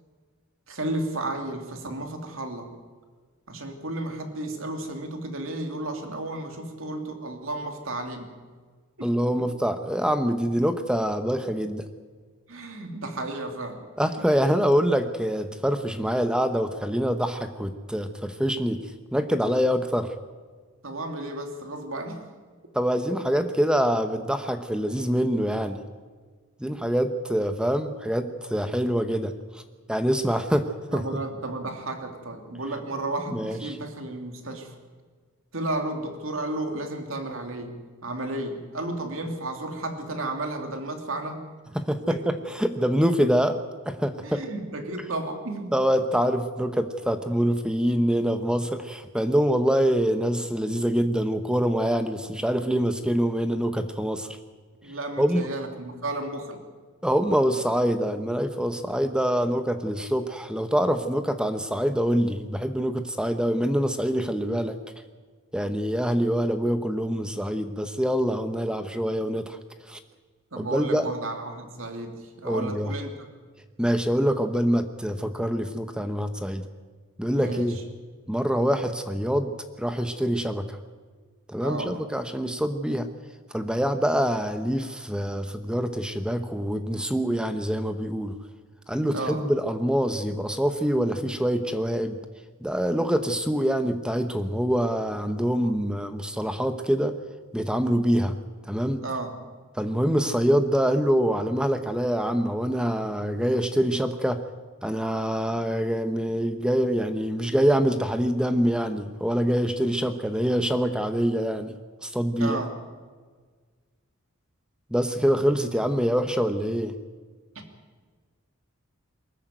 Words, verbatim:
خلف عيل فسماه فتح الله، عشان كل ما حد يسأله سميته كده ليه يقول له عشان أول ما شفته قلت اللهم افتح علينا. اللهم افتح يا عم، دي دي نكتة بايخة جدا. ده حقيقة فعلا. ايوه يعني انا اقول لك تفرفش معايا القعدة وتخليني اضحك وتفرفشني، تنكد عليا اكتر. طب أعمل إيه بس غصب عني. طب عايزين حاجات كده بتضحك في اللذيذ منه يعني، عايزين حاجات فاهم، حاجات حلوة كده يعني. اسمع. طب طب أضحكك. طيب بقول لك مرة واحد بخيل ماشي. دخل المستشفى، طلع له الدكتور قال له لازم تعمل عليه عملية، قال له طب ينفع أزور حد تاني عملها بدل ما أدفع أنا؟ ده منوفي ده. أكيد طبعا. طبعا انت عارف النكت بتاعت المنوفيين هنا في مصر، مع انهم والله ناس لذيذة جدا وكرمة يعني، بس مش عارف ليه ماسكينهم هنا نكت في مصر. لا هم متهيألك هم فعلا بخل. هم والصعايدة، المنايفة والصعايدة نكت للصبح. لو تعرف نكت عن الصعايدة قول لي، بحب نكت الصعايدة أوي، بما إن أنا صعيدي خلي بالك. يعني أهلي وأهل أبويا كلهم من الصعيد، بس يلا نلعب شوية ونضحك. طب عقبال أقول لك واحد بقى. على واحد صعيدي ولا قول لي تقول واحد. أنت؟ ماشي أقول لك، عقبال ما تفكر لي في نكتة عن واحد صعيدي. بيقول لك إيه. ماشي. مرة واحد صياد راح يشتري شبكة، تمام، شبكة اه. عشان يصطاد بيها. فالبياع بقى ليه في في تجارة الشباك وابن سوق يعني زي ما بيقولوا. قال له تحب اه. الألماس يبقى صافي ولا فيه شوية شوائب؟ ده لغة السوق يعني بتاعتهم، هو عندهم مصطلحات كده بيتعاملوا بيها، تمام. اه. فالمهم الصياد ده قال له على مهلك عليا يا عم، وانا جاي اشتري شبكة؟ انا جاي يعني مش جاي اعمل تحاليل دم يعني، ولا جاي اشتري شبكة، ده هي شبكة عادية يعني اصطاد بيها. اه. بس كده خلصت يا عم، هي وحشة ولا ايه؟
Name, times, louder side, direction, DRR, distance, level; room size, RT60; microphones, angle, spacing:
voice 1, 0.7-2.7 3.5-8.3 9.0-9.1 12.5-13.8 20.8-22.2 30.9-34.7 35.5-41.4 42.1-42.2 44.2-45.7 54.8-56.6 70.5-73.1 77.3-77.7 81.6-82.0 89.1-89.4 99.0-99.4 112.4-112.7, right 2 dB, 65° right, 5 dB, 3.0 m, -33 dB
voice 2, 9.0-11.9 14.0-18.8 19.1-20.1 22.7-25.8 26.6-29.6 29.9-31.2 33.3-33.8 41.7-43.6 43.8-44.4 45.7-54.3 55.2-55.5 57.0-64.8 65.5-69.6 69.9-70.0 70.6-71.1 72.4-73.0 73.8-76.6 77.2-77.8 78.3-79.5 79.8-80.8 81.5-83.1 83.5-88.4 88.9-92.2 92.6-97.2 97.5-98.3 98.7-99.0 99.8-104.4 104.8-111.7 112.0-112.6 114.9-117.0, equal, 5° right, 8 dB, 0.9 m, -25 dB
23.0 x 14.0 x 9.2 m, 1.5 s
head